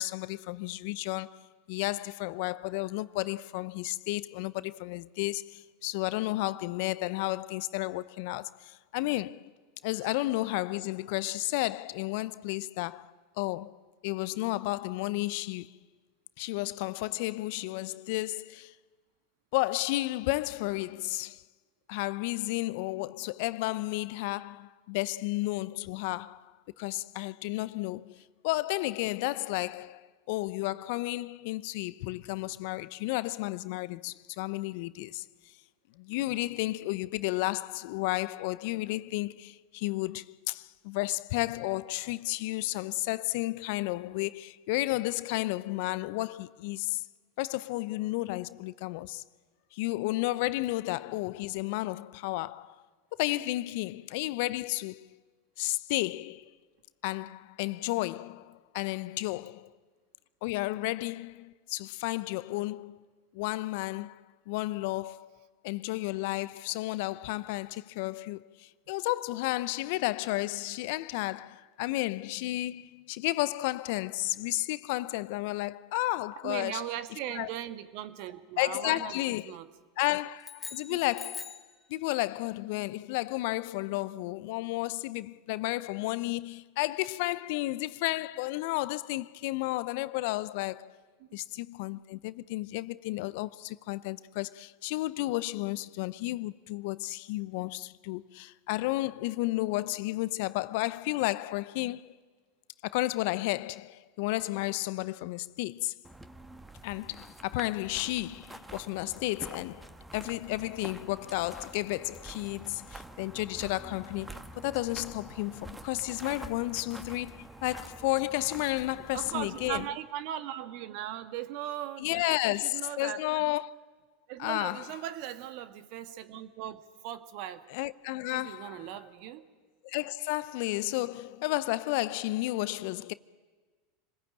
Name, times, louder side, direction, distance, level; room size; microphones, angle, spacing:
voice 1, 0.0-1.4 1.7-9.5 9.8-15.7 16.4-18.7 19.5-21.4 21.9-35.2 36.0-47.0 47.4-49.2 49.7-52.8 53.2-55.1 55.6-56.5 57.0-59.7 60.4-63.0 63.3-65.4 65.6-76.9 77.3-77.5 78.6-79.5 80.0-81.6 81.9-90.9 91.3-102.1 102.8-105.9 106.8-109.9 110.1-119.8 122.0-123.7 124.4-124.9 127.7-128.9 129.8-133.1, left 19 dB, 65° left, 0.7 m, -32 dB
voice 2, 76.4-79.7 80.9-81.0 91.2-91.4 119.1-122.4 122.6-123.4 124.3-127.7 128.3-129.4, right 12 dB, 60° right, 1.5 m, -39 dB
sound 1, 80.4-81.8, left 5 dB, 15° left, 2.7 m, -42 dB
sound 2, 106.0-119.9, right 2 dB, 10° right, 1.5 m, -47 dB
26.5 x 21.0 x 8.9 m
hypercardioid pair, 90°, 0 cm